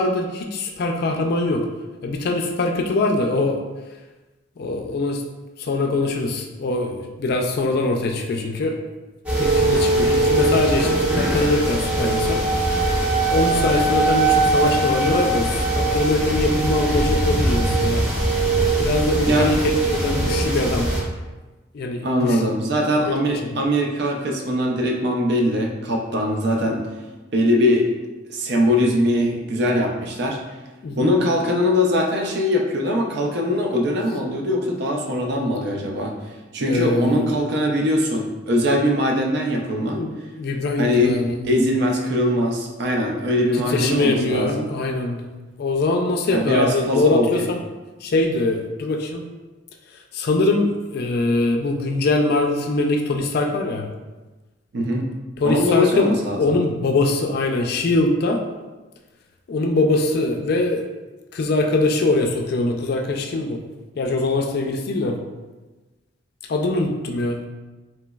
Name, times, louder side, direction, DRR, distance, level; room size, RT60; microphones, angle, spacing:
voice 1, 0.0-1.7 2.0-3.6 4.6-5.2 5.6-8.7 9.4-12.4 13.3-18.0 18.8-19.6 19.9-20.9 21.7-22.4 22.9-23.6 30.8-31.1 36.6-37.4 39.9-41.3 43.7-45.2 45.6-47.6 48.0-49.2 50.1-53.9 55.4-56.1 56.4-58.4 59.5-60.8 61.3-63.6 64.0-65.2 66.5-67.4, left 2 dB, 55° left, 3 dB, 0.3 m, -22 dB
sound 1, 9.3-21.0, right 2 dB, 10° right, 0.6 m, -21 dB
voice 2, 22.0-26.8 27.3-27.9 28.3-30.4 31.0-36.1 36.5-40.0 40.8-41.2 41.4-44.7 46.3-47.5 54.7-55.1 55.4-56.5, left 1 dB, 60° right, 1 dB, 0.4 m, -21 dB
3.1 x 2.9 x 2.2 m, 1.2 s
head